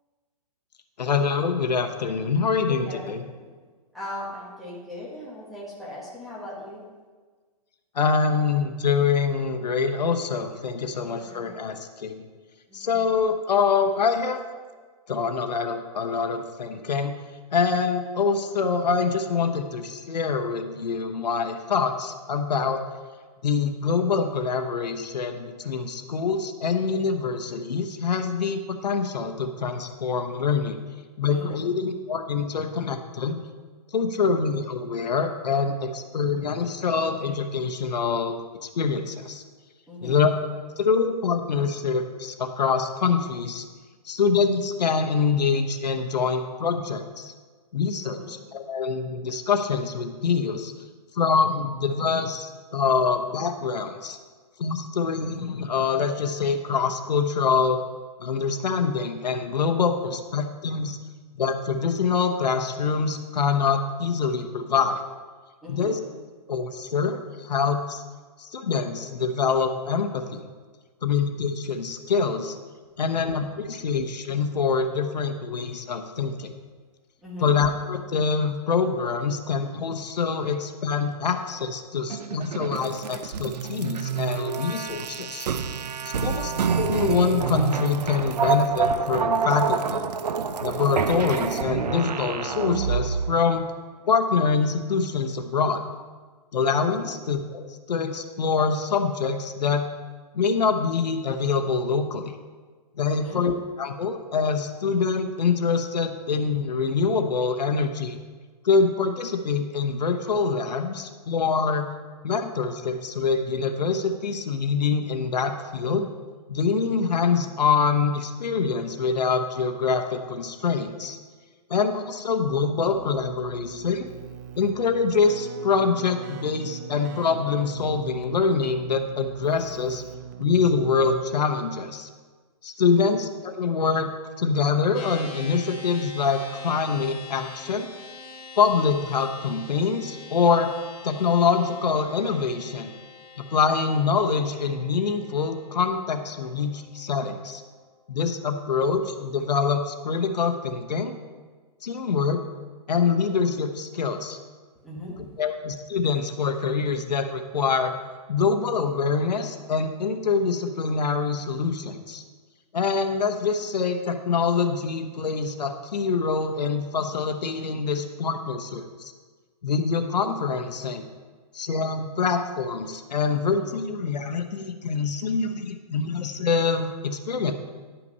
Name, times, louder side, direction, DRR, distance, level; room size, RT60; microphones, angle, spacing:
voice 1, 1.0-3.2 7.9-12.3 12.7-14.4 15.1-17.1 17.5-22.8 23.4-30.8 31.2-33.4 33.9-39.4 40.0-40.3 40.8-43.6 44.0-47.3 47.7-50.7 51.1-54.2 54.6-57.8 58.2-61.0 61.3-65.0 65.7-66.0 66.5-68.0 68.4-70.4 71.0-72.6 73.0-76.5 77.4-85.5 86.0-90.0 90.6-93.6 94.1-95.8 96.5-99.8 100.3-102.3 103.0-108.2 108.6-111.9 112.2-116.1 116.5-121.2 121.7-124.1 124.6-130.0 130.4-132.1 132.6-134.1 134.4-137.9 138.6-140.7 141.0-142.9 143.4-147.6 148.1-151.1 151.8-152.4 152.9-154.4 155.4-157.9 158.3-162.2 162.7-169.1 169.6-171.1 171.5-177.5, left 5 dB, 85° left, 6 dB, 1.0 m, -25 dB
voice 2, 2.7-3.5 3.9-6.8 11.0-11.7 12.7-13.1 31.3-31.7 39.9-40.2 48.0-48.3 65.6-66.0 73.6-73.7 77.2-77.5 86.1-86.4 97.0-97.2 103.1-103.4 132.9-133.2 154.8-155.3, left 1 dB, ahead, -7 dB, 1.6 m, -39 dB
sound 1, 82.1-93.4, right 6 dB, 80° right, 0.7 m, -27 dB
Keyboard (musical), 122.9-131.6, right 8 dB, 25° right, 0.4 m, -39 dB
sound 2, 134.9-148.5, left 4 dB, 30° left, 1.9 m, -45 dB
11.0 x 5.8 x 5.5 m, 1.5 s
hypercardioid pair, 170°, 21 cm